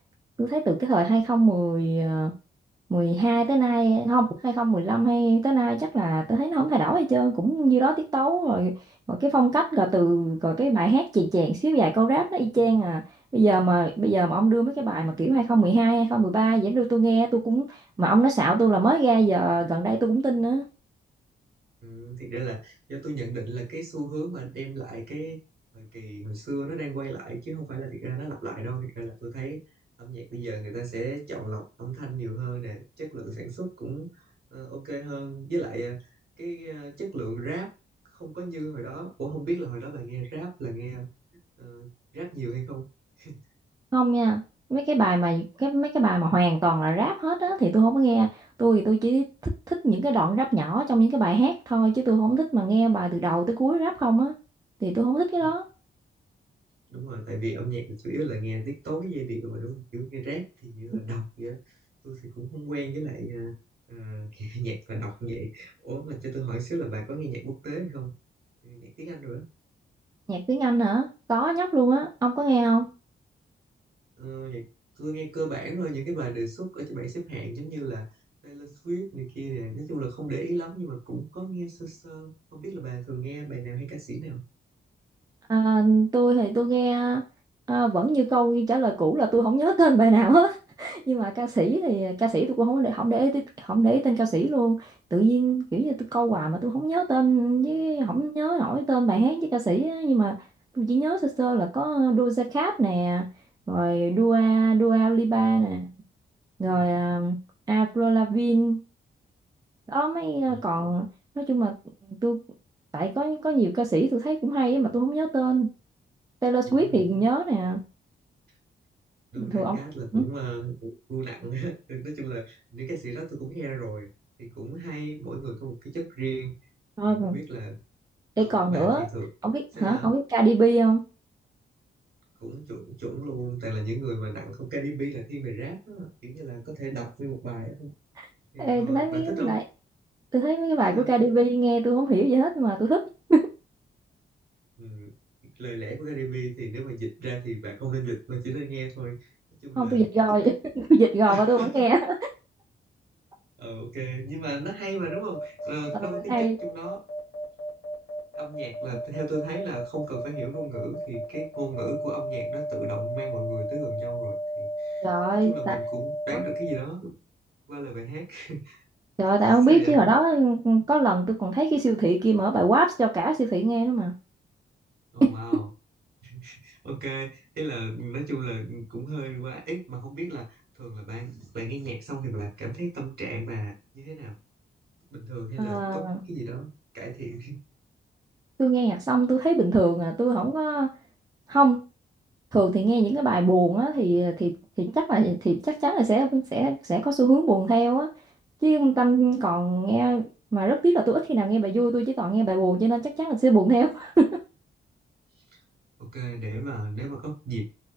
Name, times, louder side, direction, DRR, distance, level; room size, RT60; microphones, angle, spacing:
voice 1, 0.4-2.3 2.9-8.8 9.1-13.0 13.3-20.7 43.9-44.4 44.7-49.3 49.7-54.3 54.8-55.6 70.3-72.9 85.5-87.2 87.7-100.4 100.7-103.3 103.7-105.9 106.6-107.4 107.7-108.8 109.9-111.1 111.4-111.8 112.2-112.4 112.9-115.7 116.4-117.8 119.4-119.8 120.1-120.2 127.0-127.4 128.4-129.1 129.4-131.0 138.6-139.6 140.3-143.0 143.3-143.5 149.8-152.1 156.0-156.5 165.0-165.8 166.3-166.4 169.2-174.1 175.2-175.3 185.6-186.2 188.6-190.9 191.5-191.8 192.5-198.1 198.6-200.2 200.5-204.4, right 3 dB, 20° right, 1 dB, 0.4 m, -22 dB
voice 2, 21.8-25.4 25.7-29.6 30.0-34.2 34.5-36.0 36.4-37.7 38.1-41.1 41.6-42.8 43.2-43.4 55.4-55.5 56.9-61.6 62.0-63.5 63.9-68.1 68.6-69.4 74.2-74.7 75.0-78.0 78.4-84.4 106.6-106.9 110.5-110.6 116.7-117.0 119.3-124.1 124.4-126.5 127.0-127.7 128.4-129.3 129.7-130.1 132.4-137.9 138.5-139.6 140.9-141.1 144.8-145.1 145.6-149.1 149.6-150.0 150.3-150.5 151.3-151.8 153.6-157.0 158.3-165.1 165.3-167.2 167.7-168.8 169.7-170.0 175.1-175.6 176.2-184.3 185.1-187.6 206.0-207.7, right 3 dB, 55° right, 1 dB, 1.3 m, -34 dB
sound 1, 155.1-166.8, right 1 dB, 55° left, 1.4 m, -33 dB
3.1 x 2.5 x 2.4 m, 0.30 s
cardioid pair, 95°, 20 cm